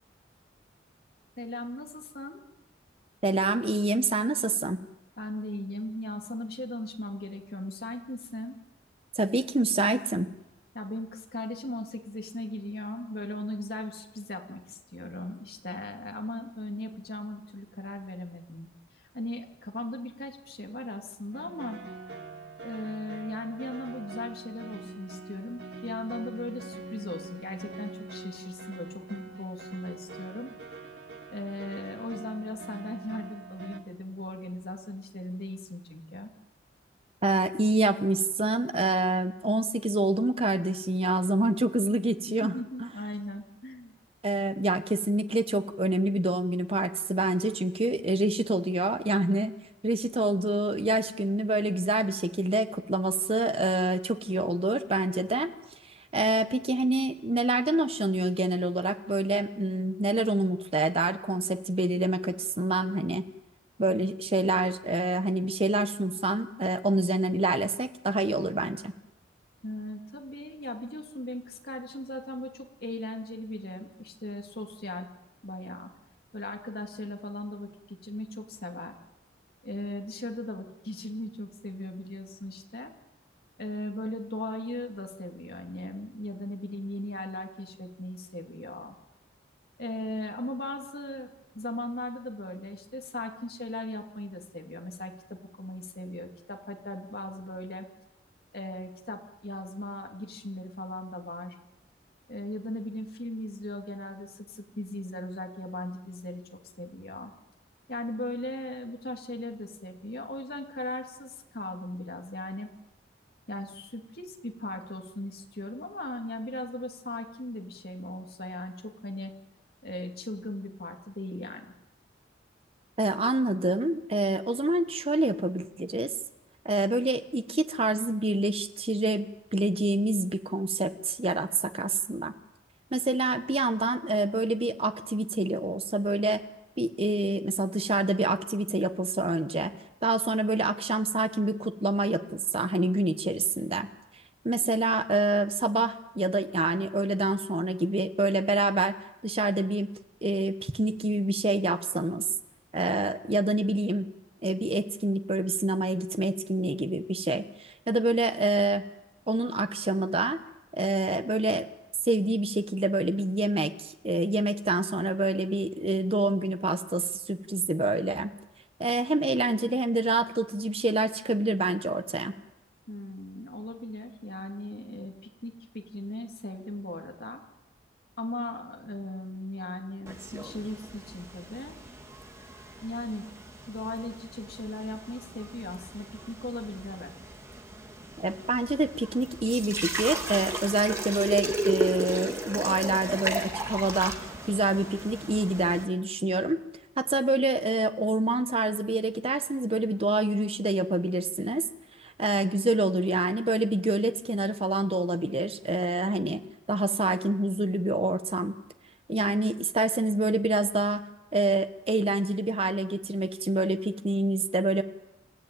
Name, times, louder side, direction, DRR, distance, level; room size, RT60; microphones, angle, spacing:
voice 1, 1.4-2.4 5.2-8.6 10.7-18.7 19.1-21.8 22.6-30.5 31.3-36.3 42.3-43.9 69.6-75.1 75.4-75.9 76.3-79.0 79.6-82.9 83.6-89.0 89.8-97.9 98.5-101.6 102.3-107.3 107.9-112.7 113.5-119.3 119.8-121.7 172.9-177.4 178.2-181.8 182.8-183.3 183.7-187.1, left 1 dB, 55° left, 3 dB, 2.7 m, -38 dB
voice 2, 3.2-4.8 9.2-10.3 37.2-42.5 42.8-42.9 44.2-49.5 49.8-55.5 56.1-63.2 63.8-68.9 123.0-126.1 126.6-132.3 132.9-136.4 136.8-139.7 140.0-143.9 144.4-148.9 149.2-149.9 150.2-152.2 152.7-154.1 154.4-158.9 159.3-160.4 160.8-161.6 162.1-168.3 168.8-172.3 188.2-194.1 194.5-196.6 197.0-201.6 202.0-206.4 206.7-208.5 209.1-211.0 211.3-214.8, right 2 dB, 30° right, 10 dB, 1.1 m, -27 dB
sound 1, 21.3-33.8, right 3 dB, 75° right, 1.8 m, -43 dB
sound 2, 180.1-195.8, right 1 dB, 15° right, 1.8 m, -35 dB
27.5 x 14.0 x 9.1 m, 0.96 s
head